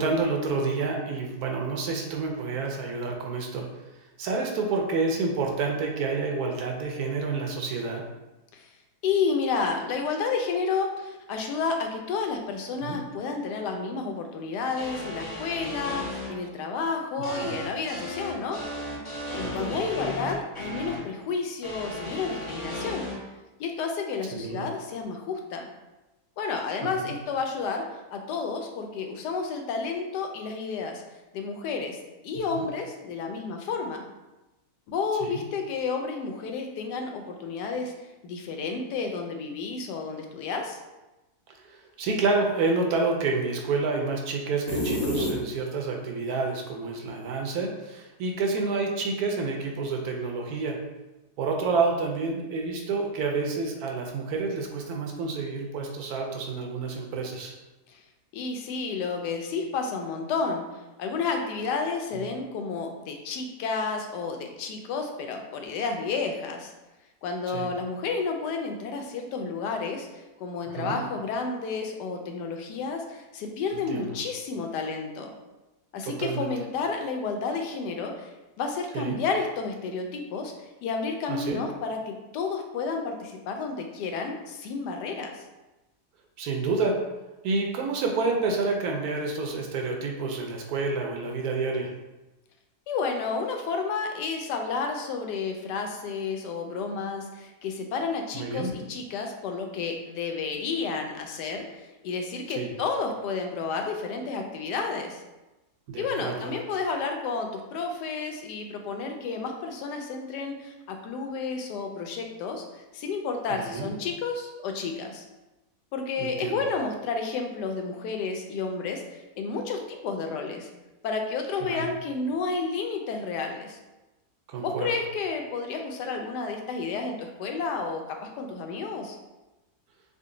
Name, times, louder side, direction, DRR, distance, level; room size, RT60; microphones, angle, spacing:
voice 1, 0.0-3.6 4.2-8.0 12.8-13.0 17.2-17.6 19.4-19.8 24.3-24.6 26.8-27.1 32.5-32.6 35.2-35.4 41.6-50.8 51.4-57.5 67.5-67.7 70.7-71.0 73.9-74.2 76.0-76.5 78.9-79.2 81.3-81.6 86.4-87.0 87.4-91.9 98.3-98.7 102.5-102.7 105.9-106.5 113.5-113.9 116.2-116.6 121.6-121.8 124.5-124.9, right 3 dB, 75° right, 1 dB, 1.1 m, -29 dB
voice 2, 9.0-18.6 19.3-23.1 23.6-25.7 26.4-31.0 31.3-32.0 32.2-34.0 34.9-37.9 38.2-40.8 57.9-58.0 58.3-60.6 61.0-66.7 67.2-75.3 75.9-85.4 92.9-105.2 105.9-115.3 115.9-120.7 121.0-123.8 124.6-129.2, left 4 dB, 90° left, 3 dB, 1.2 m, -31 dB
sound 1, 14.8-16.3 17.2-21.0 21.6-23.1, left 1 dB, 30° left, 0.5 m, -35 dB
sound 2, 44.7-45.9, left 1 dB, 65° left, 1.5 m, -28 dB
3.8 x 2.1 x 3.7 m, 1.1 s
omnidirectional pair, 1.7 m